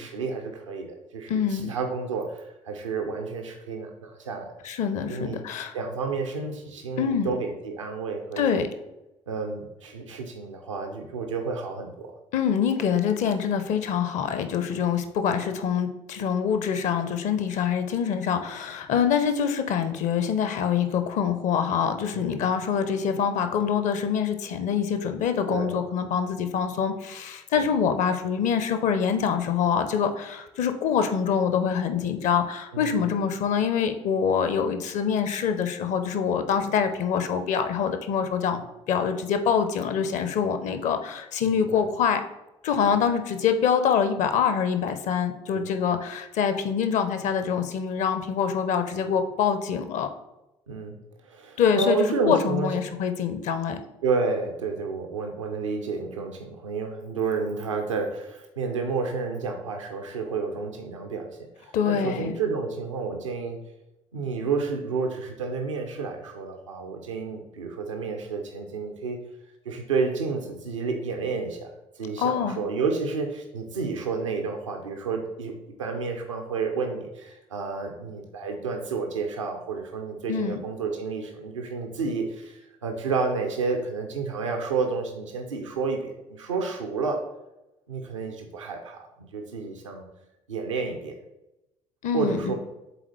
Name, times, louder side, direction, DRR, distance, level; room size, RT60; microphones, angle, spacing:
voice 1, 0.0-4.5 5.1-5.4 5.7-8.7 9.3-12.1 22.1-22.4 25.5-25.8 27.5-27.7 32.7-33.0 38.5-38.6 41.4-41.8 42.8-42.9 45.5-45.7 50.7-51.0 51.2-52.8 54.0-63.6 64.1-69.2 69.6-71.7 72.0-75.5 75.8-87.2 87.9-89.1 89.3-90.2 90.5-91.2 92.1-92.5, right 4 dB, 80° right, 3 dB, 0.6 m, -30 dB
voice 2, 1.3-1.7 4.6-5.7 7.0-7.3 8.4-8.7 12.3-38.6 38.9-42.2 42.6-50.1 51.6-53.8 61.7-62.4 72.2-72.6 80.3-80.6 92.0-92.5, left 7 dB, 50° left, 9 dB, 0.7 m, -25 dB
7.8 x 3.8 x 3.1 m, 0.95 s
figure-of-eight pair, 50°, 16 cm